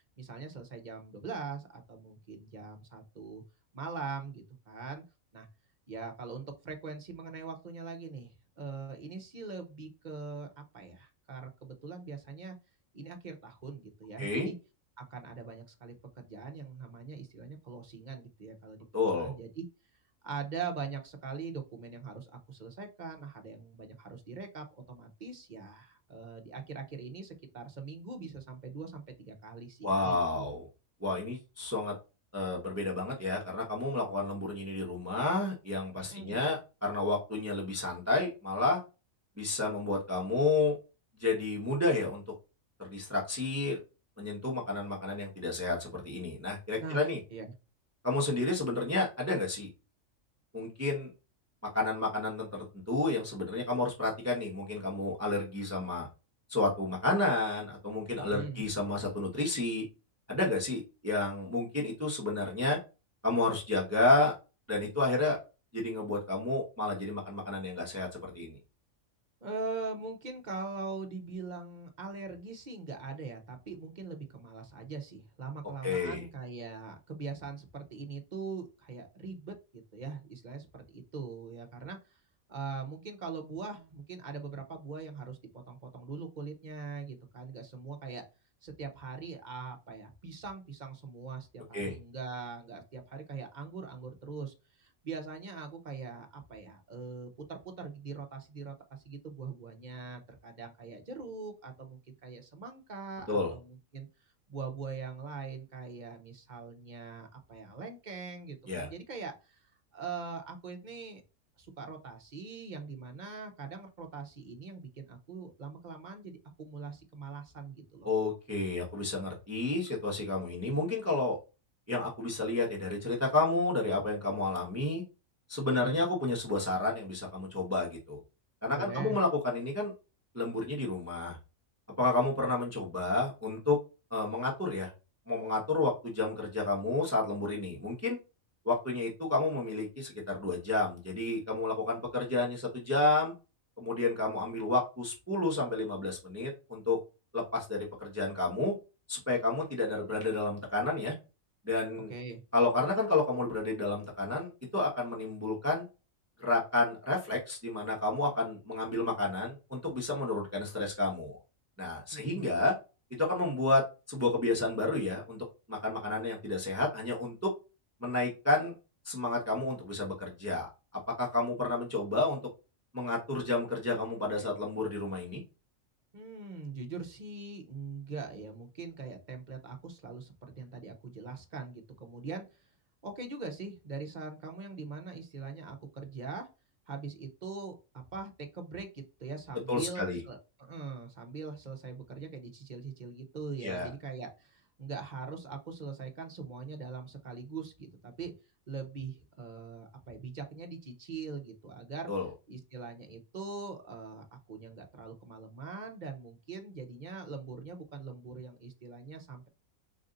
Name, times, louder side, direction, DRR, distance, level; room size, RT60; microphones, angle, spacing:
voice 1, 0.2-3.4 3.7-5.0 5.3-5.5 5.9-12.6 12.9-14.5 15.0-19.6 20.2-30.4 36.0-36.4 46.8-47.5 58.2-58.6 69.4-82.2 82.5-88.2 88.6-104.1 104.5-111.2 111.6-118.1 125.7-126.0 128.7-129.2 152.1-152.4 162.1-162.5 176.1-182.6 183.0-186.5 186.9-198.3 198.7-202.1 202.5-209.5, right 4 dB, 40° right, 5 dB, 0.8 m, -42 dB
voice 2, 14.2-14.5 18.9-19.3 29.8-30.6 31.0-31.9 32.3-38.8 39.4-40.8 41.2-42.2 42.8-43.8 44.2-47.2 48.0-49.7 50.5-51.1 51.7-56.1 56.5-59.8 60.3-62.8 63.2-64.4 64.7-65.4 65.7-68.6 75.8-76.2 91.7-91.9 103.3-103.5 108.7-108.9 118.0-121.4 121.9-125.0 125.5-128.2 128.6-129.9 130.3-131.4 132.0-133.8 134.1-134.9 135.3-138.2 138.6-143.3 143.8-147.0 147.3-148.7 149.1-151.1 151.6-152.1 152.5-155.8 156.4-161.4 161.8-162.7 163.1-163.8 164.1-167.5 168.0-168.7 169.0-170.7 171.2-172.4 172.9-175.4 189.7-190.2 193.6-193.9 202.1-202.3, left 2 dB, 15° right, -2 dB, 0.9 m, -31 dB
4.2 x 2.6 x 3.7 m, 0.29 s
omnidirectional pair, 1.4 m